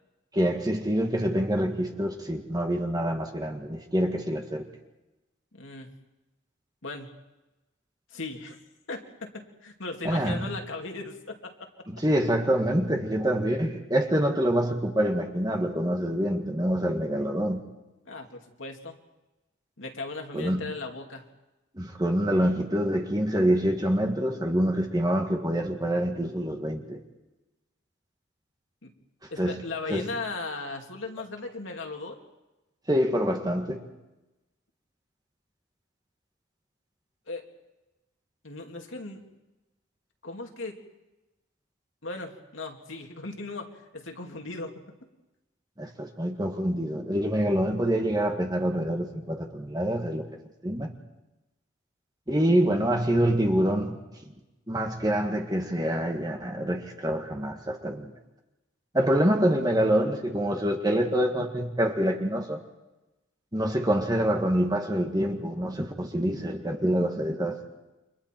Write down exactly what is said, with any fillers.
Que ha existido que se tenga registros, sí, no ha habido nada más grande, ni siquiera que se le acerque. Mm, bueno, sí. Me lo estoy imaginando en la cabeza. Sí, exactamente, yo también. Este no te lo vas a ocupar imaginar, lo conoces bien, tenemos al megalodón. Ah, por supuesto. Le cabe una Con, familia entera en la boca. con una longitud de quince a dieciocho metros, algunos estimaban que podía superar incluso los veinte. Espera, Entonces, ¿la entonces, ballena azul es más grande que el megalodón? sí, por bastante. Eh, no, no es que... ¿Cómo es que...? Bueno, no, sí, continúa. Estoy confundido. Estás muy confundido. El megalodón podía llegar a pesar alrededor de cincuenta toneladas, es lo que se estima. Y bueno, ha sido el tiburón más grande que se haya registrado jamás hasta el momento. El problema con el megalodón es que como su esqueleto es más cartilaginoso, no se conserva con el paso del tiempo, no se fosiliza, el cartílago se deshace.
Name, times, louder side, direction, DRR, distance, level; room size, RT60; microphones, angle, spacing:
voice 1, 0.3-4.7 10.0-10.5 11.9-17.6 20.3-20.7 21.7-27.0 29.4-29.6 29.9-30.1 32.9-33.8 45.8-50.2 50.6-50.9 52.3-54.0 54.7-58.1 58.9-62.6 63.5-67.6, equal, 20° right, 3 dB, 1.7 m, -26 dB
voice 2, 5.5-5.9 6.8-7.1 8.1-8.6 8.9-11.5 18.1-19.0 19.8-21.2 28.8-28.9 29.3-32.2 37.3-37.4 38.4-39.2 40.2-40.8 42.0-44.7, left 3 dB, 75° left, 2 dB, 2.4 m, -37 dB
29.5 x 24.5 x 4.5 m, 1.0 s
head